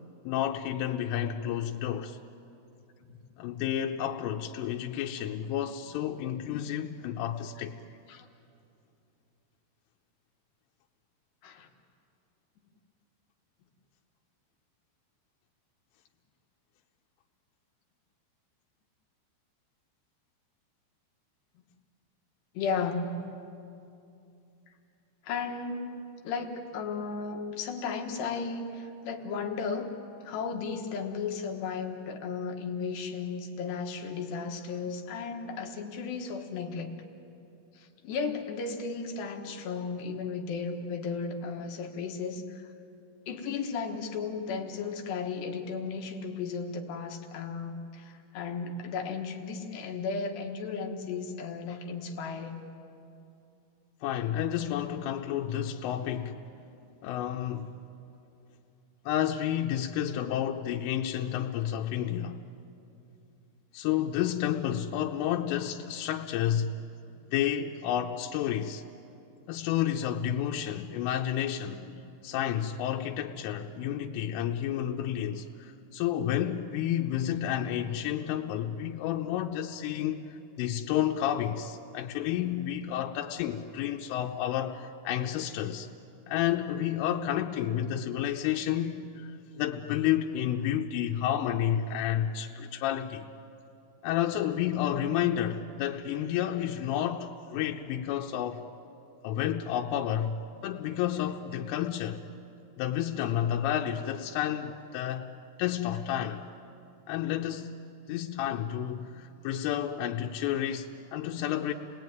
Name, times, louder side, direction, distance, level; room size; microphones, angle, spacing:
voice 1, 0.3-2.2 3.4-7.8 54.0-56.5 57.0-57.8 59.1-62.4 63.7-66.8 67.3-68.8 69.5-71.8 72.2-85.9 86.3-93.3 94.0-98.6 99.2-102.2 102.8-105.3 105.6-106.4 107.1-111.7, left 10 dB, 85° left, 3.3 m, -30 dB
voice 2, 22.5-23.2 25.2-25.9 26.2-30.0 30.2-37.0 37.7-42.7 43.3-52.7 71.8-72.1 73.3-73.4, left 5 dB, 70° left, 3.2 m, -35 dB
29.5 x 19.5 x 9.3 m
omnidirectional pair, 5.7 m